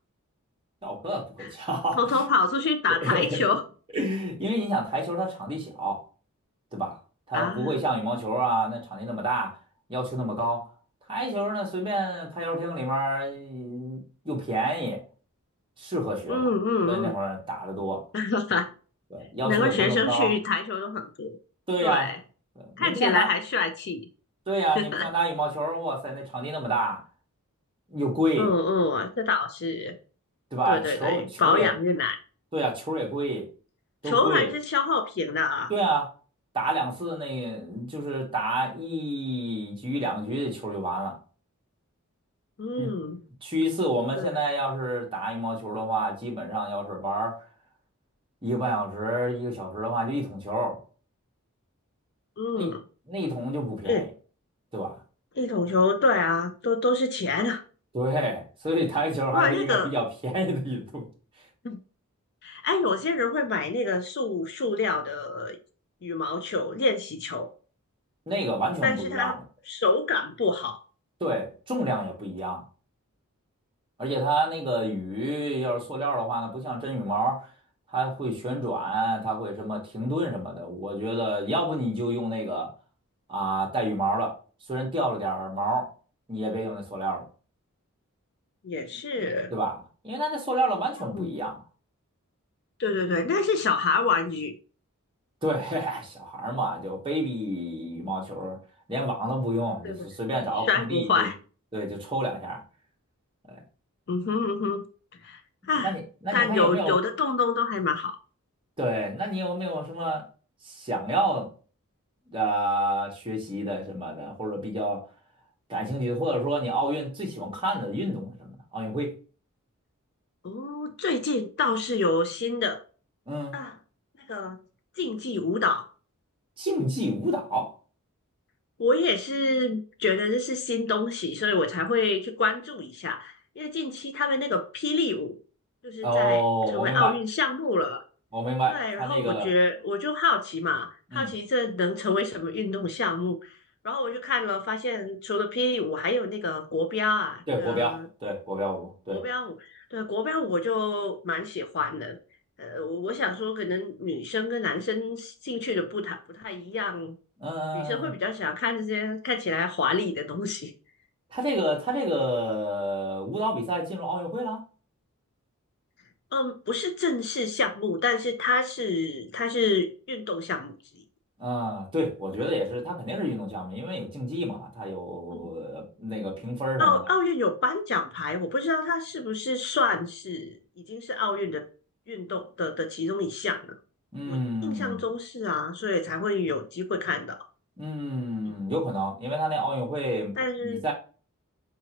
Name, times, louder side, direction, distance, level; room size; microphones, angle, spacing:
voice 1, 0.8-2.2 2.9-3.4 3.9-6.0 6.7-7.0 7.3-9.5 9.9-10.7 11.1-14.0 14.2-15.0 15.8-16.4 16.9-18.0 19.1-20.3 21.7-22.1 22.5-23.3 24.5-27.0 27.9-28.5 30.5-31.7 32.5-33.5 34.0-34.5 35.7-36.1 36.5-41.2 42.8-42.9 43.4-47.4 48.4-50.8 52.5-52.7 53.1-54.1 54.7-55.0 57.9-61.1 68.3-69.3 71.2-72.6 74.0-77.5 77.9-82.7 83.3-84.3 84.7-85.9 86.3-87.2 89.5-89.8 90.0-91.6 95.4-98.6 98.9-101.3 101.7-102.6 103.5-103.6 105.8-106.9 108.8-110.2 110.6-111.5 112.3-115.0 115.7-119.1 123.3-123.6 126.6-127.7 136.0-137.1 138.3-139.5 141.1-141.3 147.5-149.2 157.4-158.1 161.3-164.6 171.4-177.0 184.1-185.0 187.8-190.3 190.6-190.9, right 1 dB, 25° right, 1.1 m, -29 dB
voice 2, 2.0-3.6 7.3-7.8 16.3-17.1 18.1-18.7 19.4-21.4 21.8-22.2 22.8-24.1 24.7-25.1 28.4-29.9 30.7-32.2 34.0-35.7 42.6-43.2 44.1-44.3 52.4-52.8 53.8-54.0 55.4-57.6 59.3-59.9 61.6-61.8 62.4-65.6 66.0-67.5 68.8-69.4 69.7-70.8 88.6-89.5 91.1-91.3 92.8-94.5 99.8-100.0 100.5-101.4 104.1-104.8 105.2-105.4 105.7-105.9 106.3-108.2 120.4-122.8 123.5-123.8 124.3-124.6 125.0-125.9 128.8-135.4 135.8-136.4 136.7-138.0 138.7-143.4 143.8-148.0 149.1-152.2 152.6-157.2 157.7-160.7 166.3-170.7 175.4-175.5 176.8-180.5 180.9-181.6 182.1-183.8 184.3-187.4 188.4-188.6 190.4-190.8, left 4 dB, 50° left, 0.4 m, -27 dB
4.8 x 2.9 x 2.8 m
head